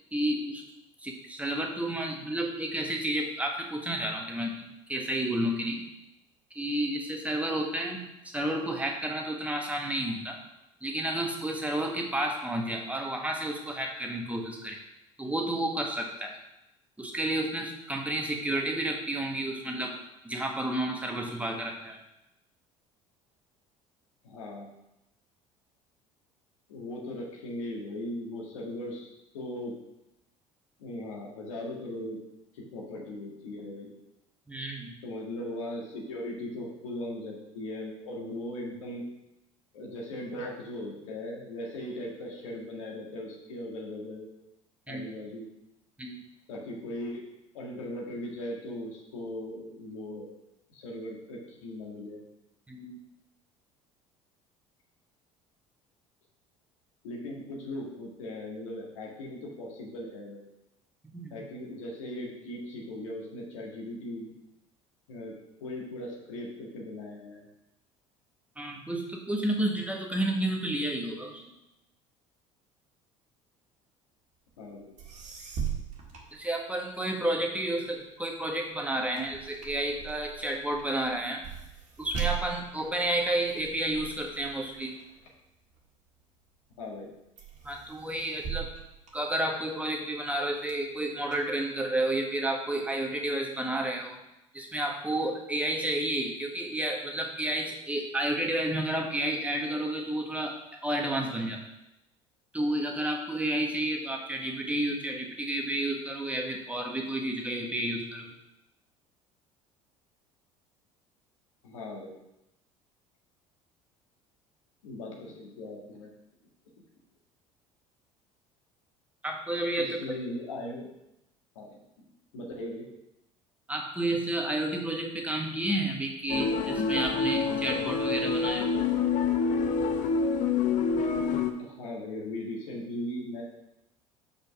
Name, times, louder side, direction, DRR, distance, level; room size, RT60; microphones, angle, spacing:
voice 1, 0.1-0.6 1.0-4.6 4.9-5.8 6.5-8.1 8.3-10.4 10.8-14.8 15.2-16.4 17.0-20.0 20.2-22.0 34.5-35.0 44.9-45.1 46.0-46.2 52.7-53.0 61.0-61.4 68.6-71.4 76.3-81.5 82.0-84.9 87.6-88.7 89.1-94.2 94.5-101.6 102.5-108.3 119.2-120.2 123.7-128.7, right 1 dB, 10° right, 1 dB, 1.6 m, -31 dB
voice 2, 24.2-24.7 26.7-29.1 29.3-29.8 30.8-32.2 32.5-33.9 35.0-39.0 39.7-44.3 44.9-45.5 46.5-47.2 47.5-50.3 50.7-52.2 57.0-60.4 61.3-64.4 65.1-67.4 74.6-74.9 86.8-87.1 111.6-112.2 114.8-116.1 119.8-120.9 121.6-121.8 122.3-122.9 131.6-133.4, left 1 dB, 75° left, -1 dB, 1.9 m, -38 dB
sound 1, 74.7-74.8 75.0-77.1 77.5-86.2 86.7-87.1 87.4-89.9 90.3-91.3, right 9 dB, 45° right, 1.8 m, -39 dB
sound 2, 126.3-131.5, left 5 dB, 50° left, 0.8 m, -27 dB
5.3 x 5.1 x 6.3 m, 0.88 s
hypercardioid pair, 65°, 17 cm